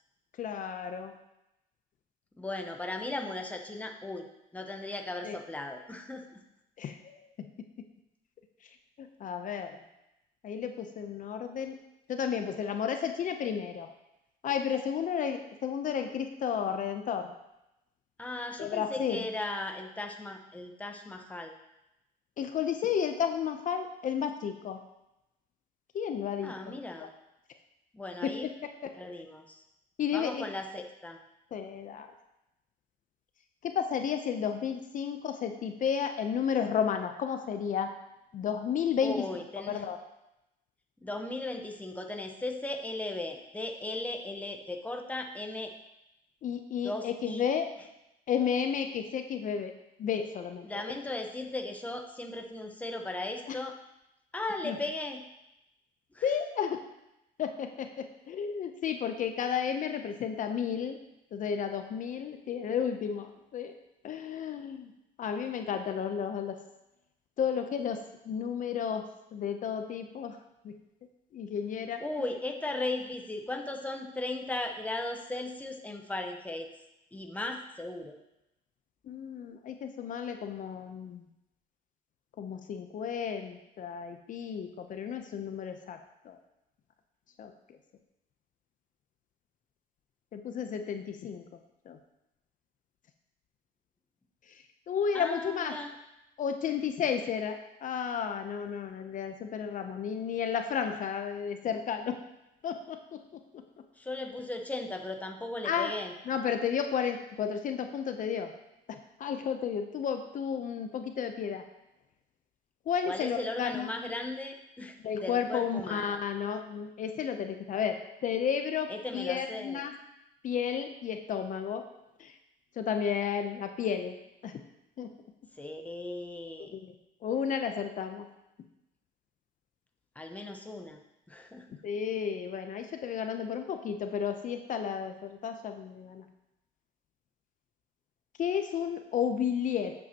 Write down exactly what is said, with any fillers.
Claro. Bueno, para mí la muralla china, uy, no tendría que haber eh, soplado. a ver, ahí le puse un orden. Yo también puse la muralla china primero. Ay, pero segundo era el, segundo era el Cristo Redentor Ah, yo de pensé que Brasil. era el Taj Ma- el Taj Mahal. El Coliseo y el Taj Mahal, el más chico. ¿Quién lo ha Ah, dicho? mira. Bueno, ahí perdimos. Y Vamos con debe, la sexta. espera, ¿qué pasaría si el dos mil cinco se tipea en números romanos? ¿Cómo sería? Uy, dos mil veinticinco, ten- perdón. dos mil veinticinco tenés C C L B, D L L de corta, M Y, y dos X I. B, M M X X B, B, B solamente. Lamento decirte que yo siempre fui un cero para esto. Ah, le pegué. Sí, porque cada M representa mil, entonces era dos mil, sí, era el último. Sí. A mí me encantan los, los, los- todo lo que es los números de todo tipo, ingeniera. Uy, esta es re difícil. ¿Cuántos son treinta grados Celsius en Fahrenheit? Y más, seguro. Mm, hay que sumarle como, como cincuenta y pico, pero no es un número exacto. Yo qué sé. Le puse setenta y cinco. Yo. Uy, era mucho Ah, más. mira. ochenta y seis era. Ah, no, no, no, el de Super Ramos, ni, ni en la franja de cercano. Yo le puse ochenta, pero tampoco le Ah, pegué. no, pero te dio cuarenta, cuatrocientos puntos, te dio. Algo te dio. Tuvo, tuvo un poquito de piedad. ¿Cuál es ¿Cuál el es el órgano órgano más grande del del cuerpo cuerpo humano? humano? Mm, Ese lo tenés que saber. Cerebro, Este me lo sé. piernas, piel y estómago. Yo también, la piel. Sí, Sí. Una la acertamos. al menos una. Sí, bueno, ahí yo te voy ganando por un poquito, pero si esta la acertás ya me ganas. ¿Qué es un oubliette?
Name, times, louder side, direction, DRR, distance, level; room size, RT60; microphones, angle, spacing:
voice 1, 0.4-1.1 5.2-5.4 6.8-7.5 9.0-9.8 10.4-11.7 12.1-13.9 14.4-17.3 18.6-19.3 22.4-24.8 25.9-26.8 28.6-28.9 30.0-30.5 31.5-32.1 33.6-37.9 38.3-39.1 39.7-40.0 46.4-47.7 48.3-49.7 50.0-50.8 53.5-53.6 54.6-54.8 56.2-56.8 57.4-61.0 61.3-63.7 64.0-64.9 65.2-66.6 67.4-70.4 70.6-70.7 71.3-72.0 79.0-81.3 82.4-86.0 86.2-86.4 87.4-87.5 90.3-91.6 91.9-92.0 94.5-95.8 96.4-102.2 102.6-103.4 105.6-105.9 106.3-108.5 108.9-111.6 112.9-113.9 115.0-119.9 120.4-121.8 122.2-122.4 122.8-124.2 124.4-124.6 125.0-125.1 126.6-126.9 127.2-128.3 131.8-136.3 138.4-139.9, left 7 dB, 50° left, 7 dB, 0.7 m, -32 dB
voice 2, 2.4-4.3 4.5-6.2 18.2-21.5 26.4-27.1 27.9-28.5 29.0-29.6 30.1-31.2 39.0-39.8 41.0-45.7 46.8-47.4 50.6-53.7 54.3-55.2 56.1-56.2 72.0-76.7 77.1-78.2 95.1-95.9 96.7-96.8 104.0-106.1 113.1-116.2 118.9-119.8 125.6-126.7 130.2-131.0 131.3-131.7, left 2 dB, 10° left, 4 dB, 0.9 m, -37 dB
9.2 x 7.8 x 2.9 m, 0.88 s
cardioid pair, 110°, 17 cm